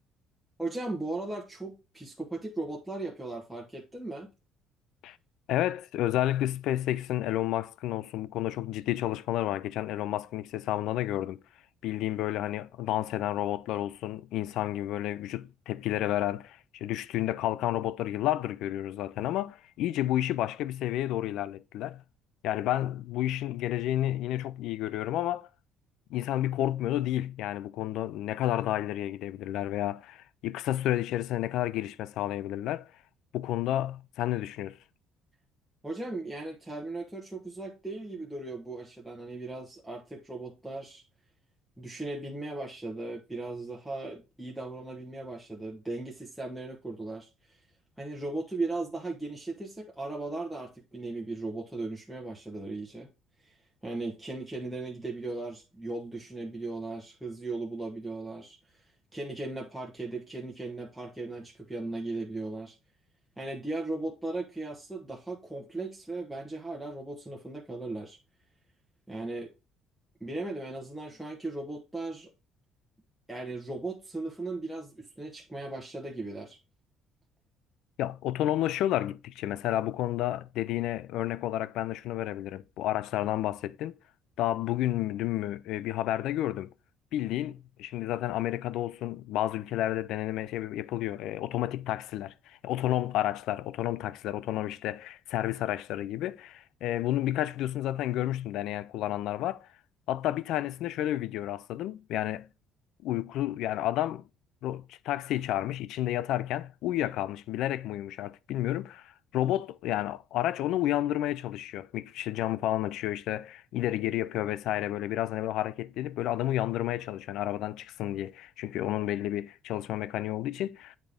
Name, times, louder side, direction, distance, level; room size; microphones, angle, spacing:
voice 1, 0.6-4.3 35.8-41.0 41.8-47.6 48.0-53.1 53.8-58.6 59.1-62.7 63.4-68.2 69.1-69.5 70.2-72.3 73.3-76.6, right 2 dB, ahead, 1.1 m, -37 dB
voice 2, 5.5-11.4 11.8-22.0 22.4-25.5 26.1-32.9 33.3-34.8 78.0-84.0 84.4-86.7 87.1-99.7 100.1-102.5 103.0-104.2 104.6-121.0, left 13 dB, 75° left, 0.3 m, -31 dB
8.2 x 3.7 x 3.4 m
cardioid pair, 90°, 0 cm